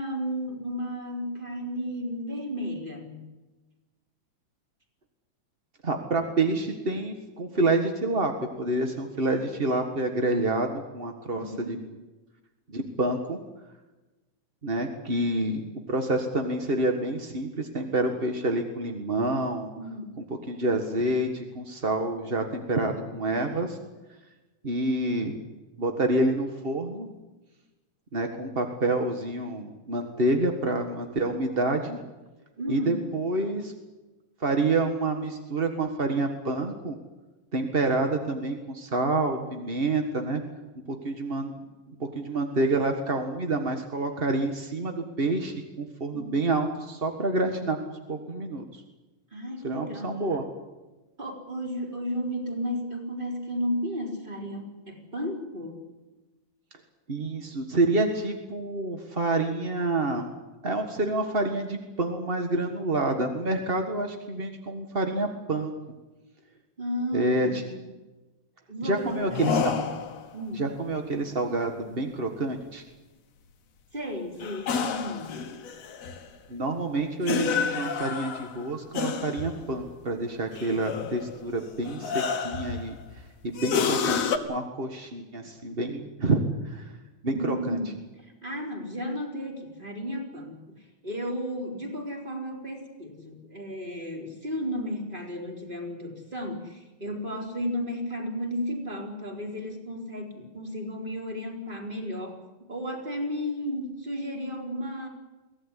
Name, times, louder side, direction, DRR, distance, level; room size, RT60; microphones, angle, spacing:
voice 1, 0.0-3.2 11.3-11.8 19.8-20.1 32.6-33.1 46.1-46.4 49.3-50.2 51.2-55.8 66.8-67.8 68.7-69.5 70.3-70.7 73.9-75.4 87.2-87.9 88.4-90.6 91.0-102.4 102.7-105.1, equal, 15° right, 2 dB, 4.0 m, -33 dB
voice 2, 5.8-8.3 8.6-11.8 12.7-13.4 14.6-15.6 15.9-19.7 20.2-23.8 24.6-25.4 25.8-27.1 28.1-32.0 32.7-33.7 34.4-37.0 37.5-40.4 41.0-41.5 41.9-47.8 48.1-48.8 49.6-50.4 57.1-60.3 60.6-65.7 67.1-67.6 68.8-69.7 70.5-72.8 76.5-83.0 83.4-86.8 87.2-87.8, right 2 dB, 30° right, 5 dB, 1.0 m, -28 dB
sound 1, 69.1-70.3 74.4-76.3 77.3-79.6 80.6-81.4 81.8-83.0 83.6-84.4, left 6 dB, 55° left, 2.4 m, -29 dB
23.0 x 17.0 x 9.8 m, 1.1 s
omnidirectional pair, 3.8 m